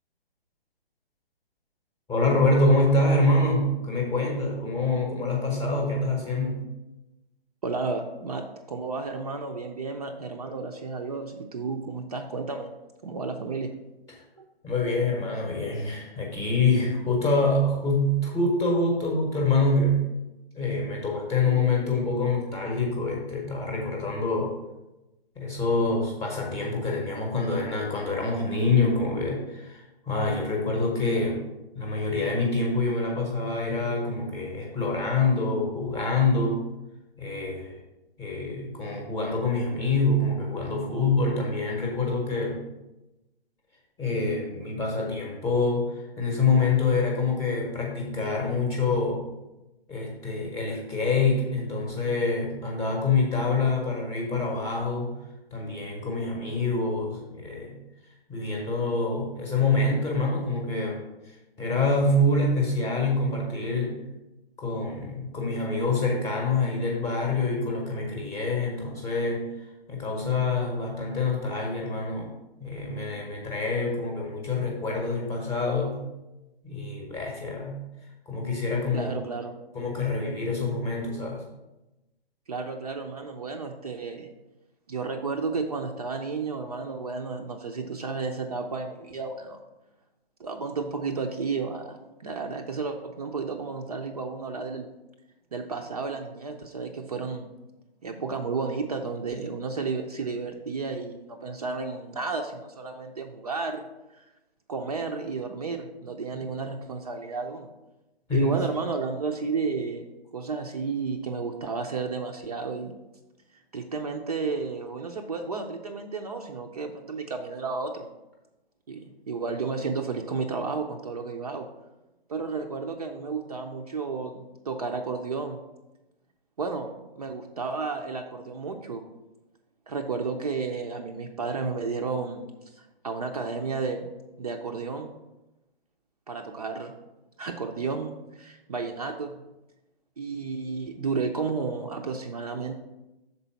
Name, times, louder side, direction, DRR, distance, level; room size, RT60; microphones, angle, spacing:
voice 1, 2.1-6.6 14.6-20.0 20.5-24.5 25.4-31.4 31.7-36.7 37.2-37.8 38.2-42.6 44.0-49.2 49.9-55.2 55.5-57.7 58.3-61.0 61.3-64.0 64.6-69.5 69.9-72.3 72.6-76.0 76.6-77.8 78.3-79.1 79.7-81.4 108.3-108.5, left 3 dB, 10° left, -1 dB, 0.9 m, -26 dB
voice 2, 7.6-12.7 13.0-13.7 14.4-14.5 78.9-79.5 82.5-84.3 84.9-89.6 90.4-94.9 95.5-97.5 98.0-103.8 104.1-104.2 104.7-107.7 108.3-110.0 110.3-112.9 113.7-118.1 118.9-121.7 122.3-125.6 126.6-129.0 129.9-132.4 132.7-134.1 134.4-135.1 136.3-136.9 137.4-139.4 140.2-142.7, right 4 dB, 40° right, 4 dB, 0.5 m, -32 dB
6.6 x 4.1 x 5.5 m, 0.99 s
figure-of-eight pair, 150°, 31 cm